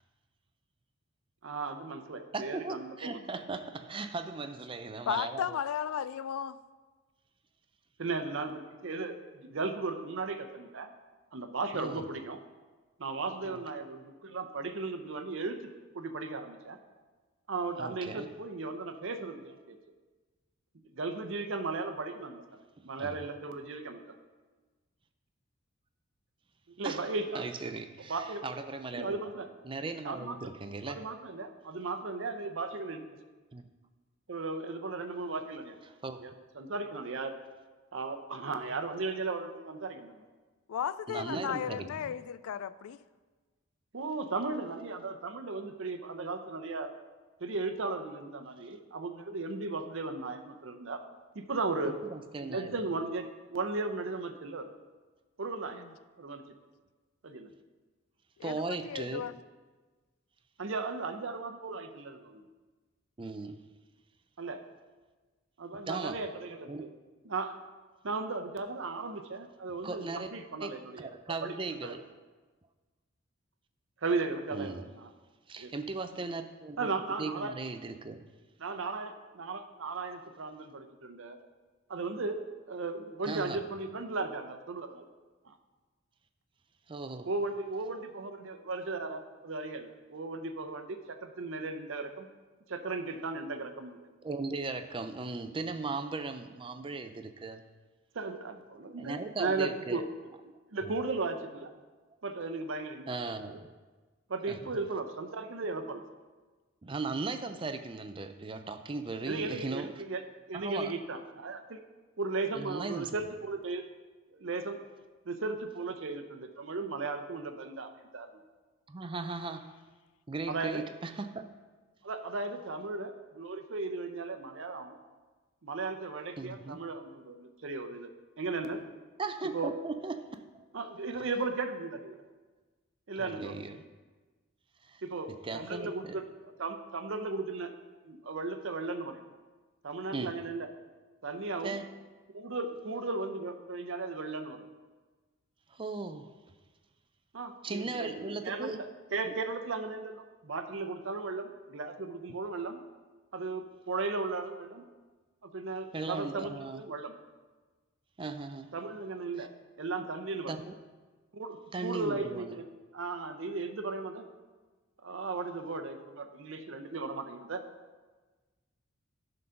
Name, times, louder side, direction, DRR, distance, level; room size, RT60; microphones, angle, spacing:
voice 1, 1.4-3.1 8.0-10.9 11.3-12.4 13.0-15.6 15.9-16.8 17.5-19.8 20.8-24.1 26.8-27.5 28.1-28.4 28.9-29.5 30.0-30.5 30.9-33.1 34.3-35.8 36.2-37.4 37.9-40.3 41.3-41.8 43.9-46.9 47.4-51.0 51.3-51.9 52.4-54.7 55.4-55.8 56.2-56.4 57.2-57.5 60.6-62.5 64.4-64.6 65.6-66.9 67.2-67.6 68.0-71.1 71.4-71.6 71.8-72.0 74.0-75.1 75.6-75.7 76.8-77.5 78.6-81.4 81.9-82.4 82.7-85.1 85.4-85.6 87.2-92.3 92.7-94.1 98.1-100.0 100.7-101.7 102.2-103.1 103.4-103.6 104.3-106.0 109.3-110.2 110.5-111.8 112.2-113.8 114.3-114.8 115.2-118.3 120.5-120.9 122.0-124.9 125.6-128.8 129.5-129.7 130.7-132.2 133.1-133.7 135.0-137.7 138.0-139.2 139.8-140.7 141.2-141.8 142.3-144.7 147.3-152.8 153.3-154.8 155.4-157.2 158.7-159.5 159.8-160.6 161.3-162.7 162.9-164.2 165.0-167.6, right 3 dB, 65° right, 7 dB, 0.7 m, -36 dB
voice 2, 2.3-5.5 11.7-12.0 13.4-13.6 17.8-18.3 23.0-23.2 26.8-27.1 27.3-29.2 29.7-31.0 33.5-33.7 36.0-36.2 41.1-42.2 52.1-52.7 58.4-59.3 63.2-63.6 65.9-66.2 66.7-66.8 69.8-70.3 70.6-72.0 74.5-74.9 75.5-76.9 77.2-78.2 83.2-83.6 86.9-87.3 94.2-97.6 99.0-100.0 100.8-100.9 103.1-103.7 104.5-104.6 106.8-109.9 110.5-110.9 112.5-113.2 118.9-119.7 120.3-121.4 126.4-126.8 129.2-130.6 131.2-131.3 133.2-133.8 134.8-135.0 135.4-136.2 140.1-140.4 141.6-141.8 145.7-146.3 147.6-148.8 155.9-156.8 158.2-158.7 159.4-159.5 160.5-160.8 161.7-162.6, right 3 dB, 25° right, 9 dB, 0.4 m, -38 dB
voice 3, 5.1-6.6 40.7-43.0 55.7-55.9 58.4-59.3, left 8 dB, 90° left, 16 dB, 0.3 m, -35 dB
11.0 x 3.9 x 5.7 m, 1.3 s
head